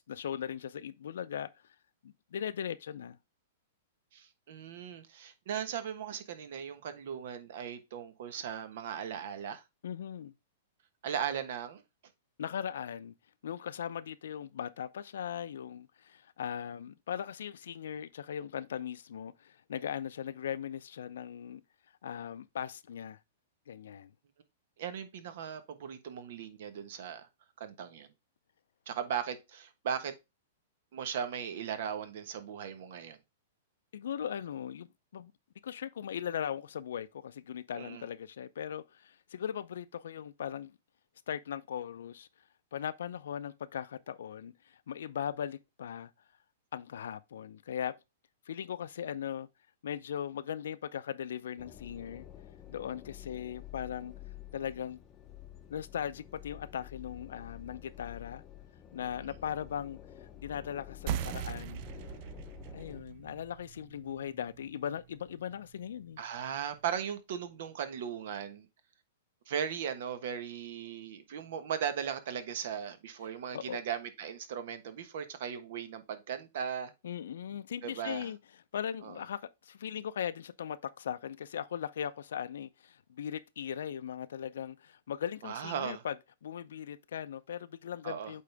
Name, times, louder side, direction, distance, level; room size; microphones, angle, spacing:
voice 1, 0.0-1.5 2.0-3.2 9.8-10.3 12.4-13.1 13.4-21.6 22.0-23.2 23.7-24.1 33.9-35.3 35.6-40.8 41.3-42.3 42.7-46.1 46.7-48.0 48.5-49.5 49.8-52.3 52.7-54.1 54.5-55.0 55.7-58.4 58.9-61.8 62.7-66.2 73.5-73.8 77.0-78.4 78.7-88.4, left 9 dB, 80° left, 0.6 m, -39 dB
voice 2, 4.1-9.6 11.0-11.8 24.8-27.3 27.6-28.1 28.9-30.1 30.9-33.2 37.7-38.0 59.2-59.3 66.2-68.7 69.5-76.9 77.8-78.3 79.0-79.2 85.4-86.0 88.0-88.3, right 8 dB, 65° right, 1.3 m, -38 dB
sound 1, 51.6-63.0, left 12 dB, 25° left, 0.7 m, -50 dB
sound 2, 61.1-66.2, right 10 dB, 45° right, 0.5 m, -41 dB
8.6 x 3.7 x 3.4 m
hypercardioid pair, 140°, 0 cm